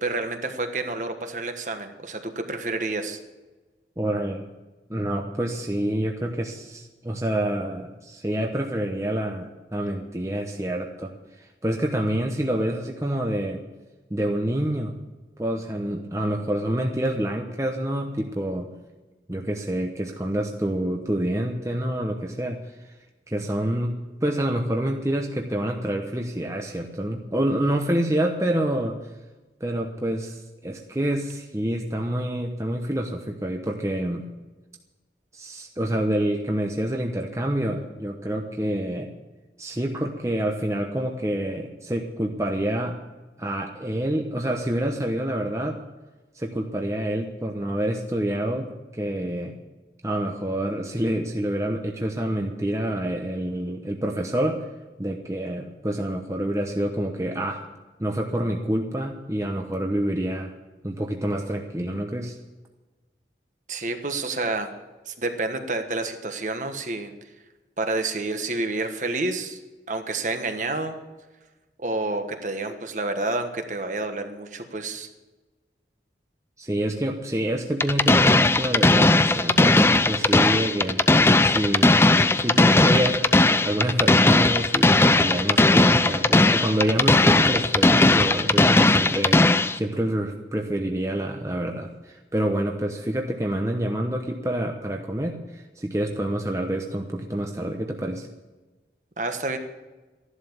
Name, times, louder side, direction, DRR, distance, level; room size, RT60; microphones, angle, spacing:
voice 1, 0.0-3.2 63.7-64.7 65.1-67.1 67.8-69.6 69.9-70.9 71.8-75.1 99.2-99.6, right 2 dB, 45° right, 6 dB, 1.4 m, -29 dB
voice 2, 4.0-4.4 4.9-11.1 11.4-13.6 14.1-15.0 15.4-18.7 19.3-22.7 23.3-23.9 24.2-28.9 29.6-34.2 35.3-39.1 39.6-43.0 43.4-45.8 46.3-49.6 50.0-54.6 55.0-57.6 58.0-60.5 60.8-62.4 76.6-81.0 81.4-83.2 83.6-89.4 89.8-98.3, right 1 dB, 15° right, 2 dB, 0.9 m, -27 dB
sound 1, 77.8-89.8, left 2 dB, 15° left, 0.4 m, -18 dB
14.0 x 11.5 x 7.2 m, 1.2 s
head